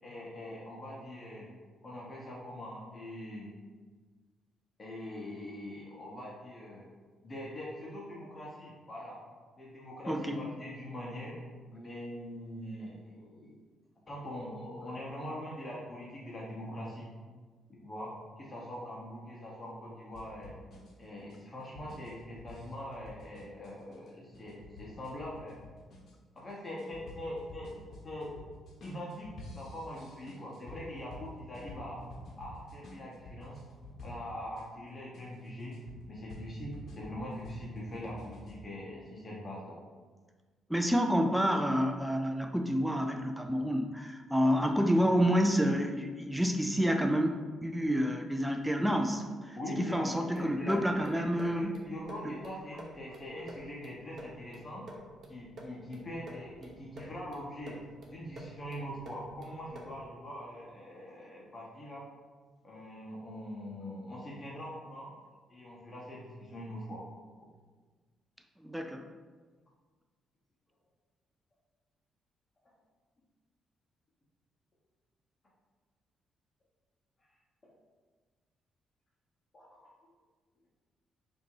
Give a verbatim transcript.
euh, euh, on va dire, on appelle ça comment? Et, et on va dire des, des pseudo-démocraties, voilà. Des Ok. démocraties bâties d'une manière, mais quand on, on est vraiment loin de la politique de la démocratie, tu vois, que ça soit au Cameroun, que ça soit en Côte d'Ivoire, euh, euh, c'est- franchement, c'est c'est quasiment, euh, euh, euh, c'est c'est semblable, hein. En fait, c'est c'est- c'est- c'est- c'est identique d'abord à notre pays, quoi. C'est vrai qu'il y a d'autres, ils arrivent à, à faire un peu la différence, à, à tirer les épingle du jeu, mais c'est difficile, c'est vraiment difficile de faire la politique euh, sur cette base-là. Mais si on compare euh, euh, la Côte d'Ivoire avec le Cameroun, euh, en Côte d'Ivoire, au moins, euh, jusqu'ici, il y a quand même eu euh, des alternances, ce Oui, qui fait en sorte que oui, le la- peuple a quand même... euh, je, je crois que le- ça, c'est c'est- c'est un sujet qui est très intéressant, qui, qui, qui peut être, euh, qui, qui, qui fera l'objet d'une discussion une autre fois. Comme moi, je dois, je dois euh, euh, partir là, euh, on, on se tiendra au courant et on fera cette discussion une autre fois. D'accord.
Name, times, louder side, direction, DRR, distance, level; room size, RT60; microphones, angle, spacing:
voice 1, 0.0-1.5 1.8-3.5 4.8-6.8 7.2-9.2 9.6-11.3 11.7-13.6 14.1-17.1 17.7-20.5 21.0-25.6 26.3-28.3 28.8-32.0 32.4-33.6 34.0-35.8 36.1-39.8 49.6-51.3 51.5-54.8 55.3-57.8 58.1-62.0 62.6-65.1 65.5-67.0 77.6-77.7 79.5-79.9, left 1 dB, 30° left, -4 dB, 0.9 m, -43 dB
voice 2, 10.1-10.4 40.7-47.4 47.6-51.7 68.6-69.0, equal, 5° right, 4 dB, 0.4 m, -29 dB
sound 1, 20.1-34.6 35.1-38.6, left 1 dB, 55° left, 1.0 m, -50 dB
sound 2, 50.3-60.1, equal, 55° right, 0.8 m, -50 dB
3.4 x 2.7 x 4.6 m, 1.4 s
cardioid pair, 90°, 0 cm